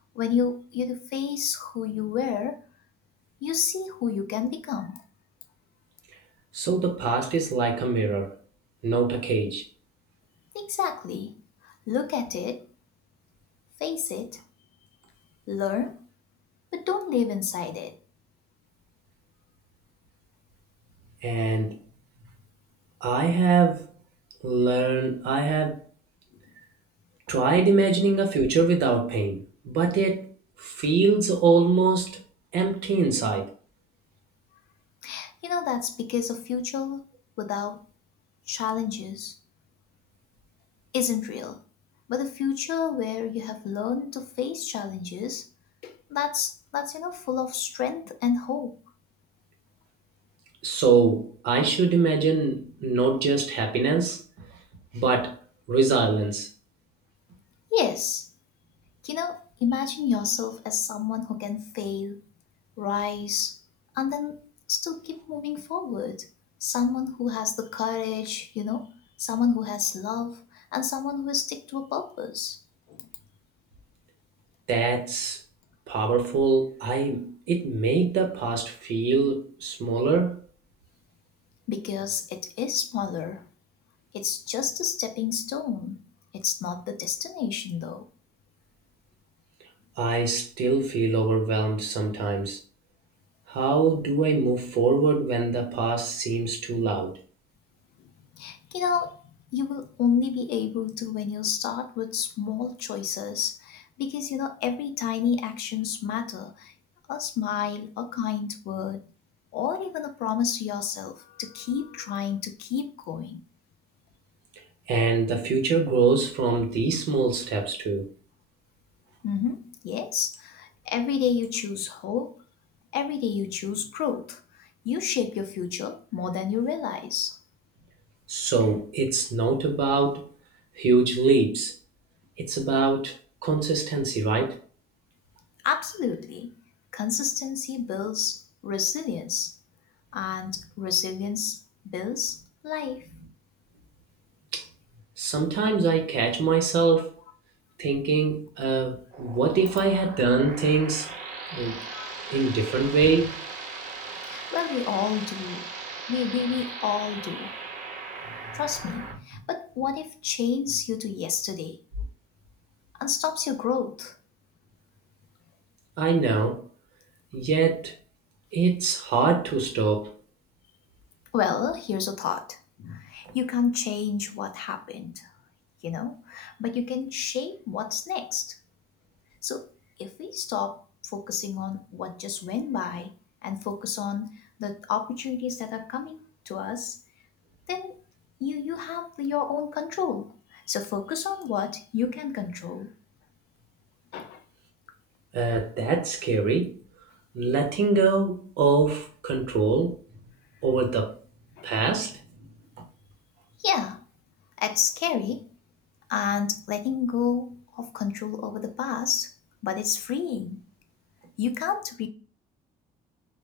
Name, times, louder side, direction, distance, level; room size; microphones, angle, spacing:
voice 1, 0.2-2.6 3.4-5.0 10.5-11.3 11.6-12.6 13.8-14.4 15.5-16.0 16.7-18.0 35.0-37.0 37.4-37.8 38.5-39.3 40.9-41.6 42.1-45.5 45.8-48.8 57.7-58.3 59.0-62.2 62.8-63.6 63.9-64.4 64.7-66.3 66.6-68.9 69.2-72.6 72.9-73.1 81.7-83.5 84.1-86.0 86.3-88.1 98.3-99.2 99.5-106.7 107.1-109.1 109.5-113.4 119.2-122.4 122.9-127.4 135.6-136.6 136.9-139.6 140.1-141.6 141.8-143.1 151.9-152.3 154.2-155.7 156.1-157.5 158.5-161.8 163.0-164.1 171.3-175.3 175.8-178.6 179.4-179.7 180.0-180.8 181.1-183.1 183.4-187.0 187.7-188.0 188.4-192.9 194.1-194.4 201.6-201.7 203.6-204.0 204.6-205.4 206.1-209.3 209.6-210.6 211.4-212.1, left 8 dB, 70° left, 0.4 m, -29 dB
voice 2, 6.5-8.3 8.8-9.6 21.2-21.7 23.0-23.9 24.4-25.8 27.3-30.3 30.6-32.2 32.5-33.5 50.6-54.2 54.9-55.3 55.7-56.5 74.7-75.4 75.9-80.4 90.0-92.6 93.5-97.1 114.9-118.1 128.3-130.3 130.8-131.7 132.4-133.1 133.4-134.6 144.5-144.6 145.2-147.1 147.8-151.1 151.5-151.8 152.3-153.4 166.0-166.6 167.3-167.9 168.5-170.1 195.3-196.8 197.3-199.9 200.6-201.1 201.6-202.1 202.8-202.9, right 4 dB, 80° right, 0.7 m, -24 dB
sound 1, 149.1-159.1, right 4 dB, 50° right, 0.7 m, -38 dB
2.1 x 2.0 x 3.2 m
cardioid pair, 110°, 17 cm